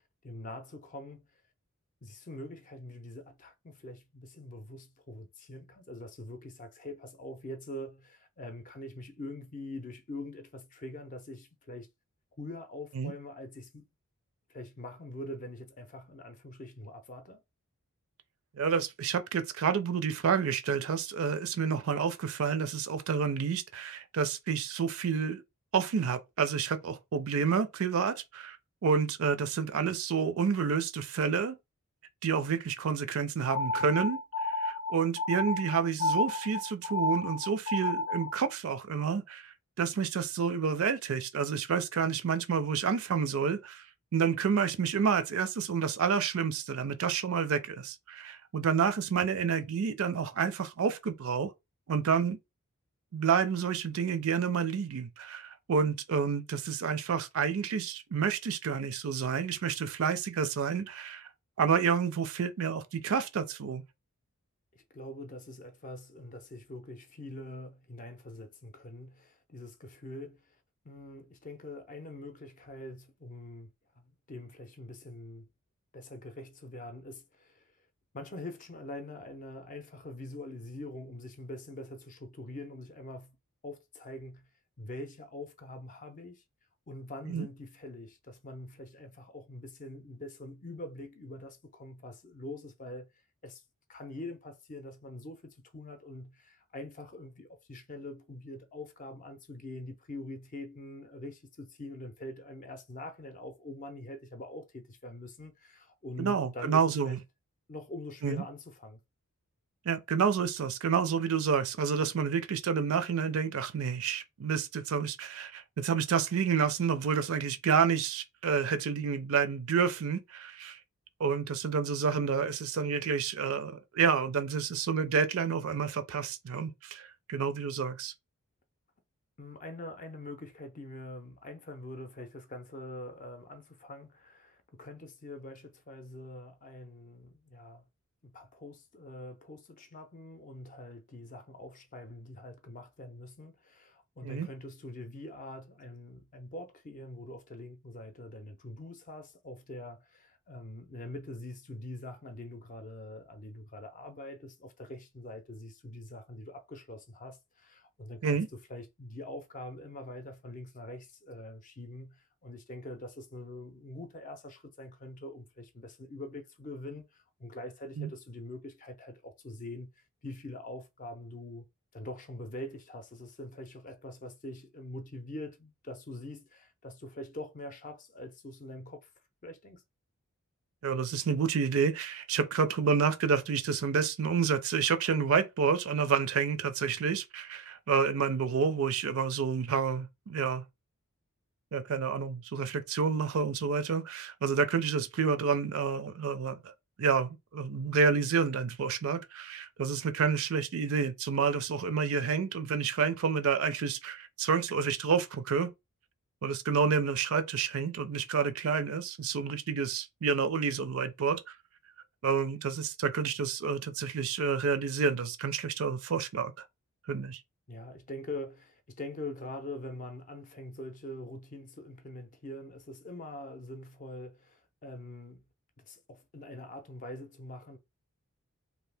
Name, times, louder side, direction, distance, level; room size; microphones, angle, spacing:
voice 1, 0.2-1.3 2.0-11.9 12.4-13.8 14.5-17.4 64.7-70.6 70.8-75.5 75.9-77.6 78.1-83.4 83.6-84.5 84.8-86.4 86.9-93.1 93.4-93.6 93.9-107.2 107.7-109.0 129.4-137.9 138.2-171.6 171.9-179.1 179.4-179.8 217.7-225.4 225.8-227.8, left 1 dB, 35° left, 0.5 m, -44 dB
voice 2, 18.5-25.4 25.7-28.6 28.8-31.6 32.2-34.2 34.6-43.9 44.1-51.5 51.9-52.4 53.1-61.3 61.6-63.8 87.3-87.5 106.2-107.2 108.2-108.4 109.9-120.8 121.2-128.1 144.2-144.5 158.2-158.5 168.0-168.1 180.8-190.6 191.7-196.7 197.0-205.7 206.4-211.5 212.2-216.5 217.1-217.4, right 6 dB, 65° right, 0.4 m, -29 dB
sound 1, 33.5-38.4, left 2 dB, 80° left, 0.6 m, -31 dB
2.7 x 2.4 x 3.3 m
head